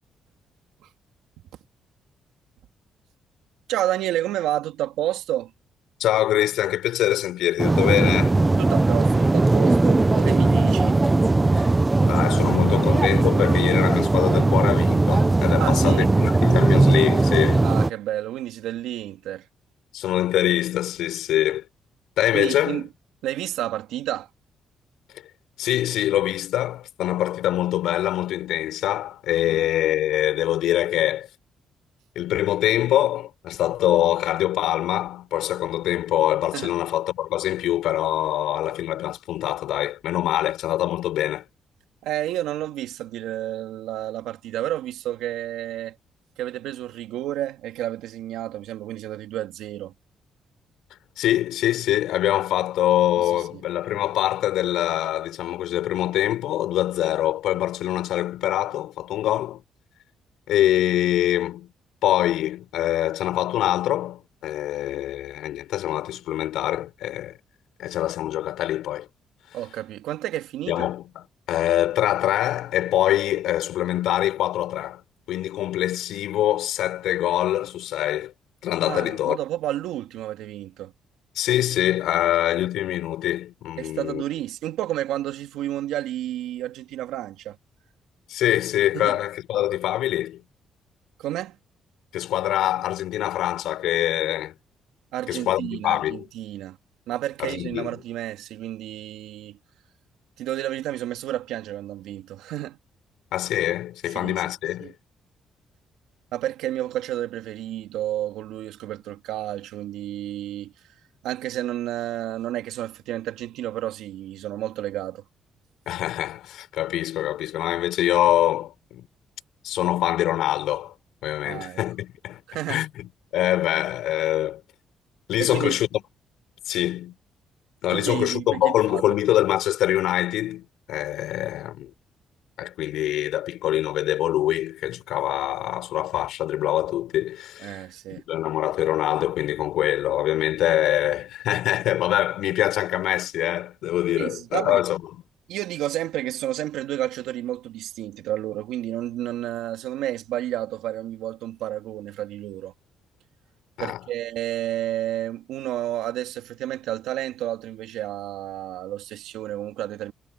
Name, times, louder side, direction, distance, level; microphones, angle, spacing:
voice 1, 3.7-5.5 8.6-11.0 15.6-16.1 17.6-19.5 22.3-22.9 23.2-24.3 29.5-29.7 36.5-36.7 42.0-45.9 46.4-49.9 53.2-53.6 69.5-70.9 78.8-80.9 83.8-87.6 88.9-89.2 91.2-91.6 95.1-96.8 97.1-99.6 100.4-102.8 104.1-104.5 104.8-104.9 106.3-110.7 111.2-115.2 121.4-121.8 122.5-122.8 125.4-125.8 127.9-129.0 137.6-138.2 144.2-144.8 145.5-152.7 153.8-160.1, right 13 dB, 90° right, 2.6 m, -30 dB
voice 2, 6.0-8.4 11.5-11.6 12.0-17.6 19.9-21.6 22.2-22.8 25.6-31.3 32.1-41.4 51.2-59.6 60.5-61.7 62.0-67.4 67.8-69.1 70.7-75.0 75.3-78.3 78.6-79.4 81.3-84.2 88.3-90.4 92.1-94.5 95.3-96.3 97.4-97.9 103.3-104.9 115.9-119.1 119.6-120.9 121.2-122.4 122.7-124.6 125.3-126.0 126.7-127.1 127.8-131.9 132.6-137.8 138.3-145.0 153.8-154.0, left 13 dB, 85° left, 4.8 m, -24 dB
sound 1, 7.6-17.9, right 2 dB, 20° right, 0.9 m, -19 dB
cardioid pair, 90°, 0 cm